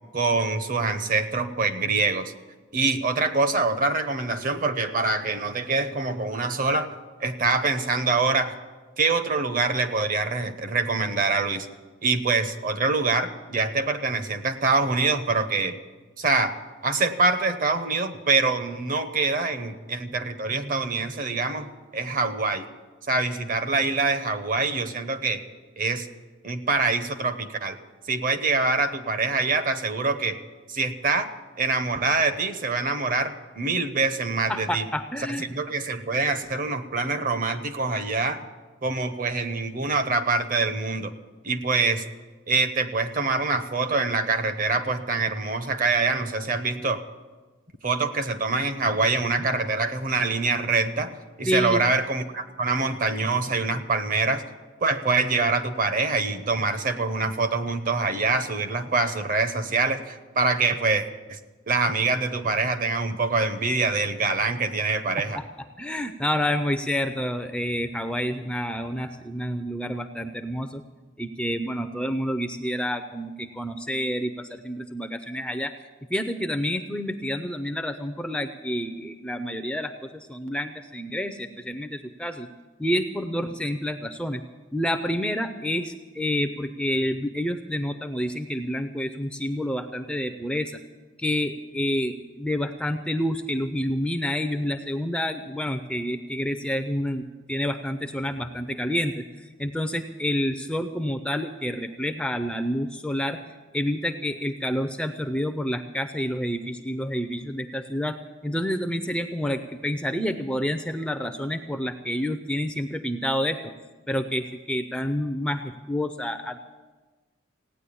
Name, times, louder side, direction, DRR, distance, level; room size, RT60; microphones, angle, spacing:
voice 1, 0.1-2.3 2.7-6.9 7.2-8.5 9.0-11.7 12.0-15.8 16.2-16.6 16.8-22.6 23.1-25.4 25.8-26.1 26.4-27.8 28.1-30.4 30.7-31.3 31.6-34.9 35.4-38.4 38.8-41.1 41.4-42.0 42.5-47.0 47.8-54.4 54.8-61.4 61.7-65.4, right 3 dB, 40° right, 10 dB, 0.9 m, -25 dB
voice 2, 34.5-35.5 51.4-51.8 65.4-65.5 65.8-70.8 71.2-75.7 76.1-82.5 82.8-84.4 84.7-90.8 91.2-99.2 99.6-103.4 103.7-108.2 108.4-113.7 114.1-116.6, equal, 5° left, 6 dB, 0.5 m, -28 dB
17.0 x 9.5 x 8.5 m, 1.3 s
head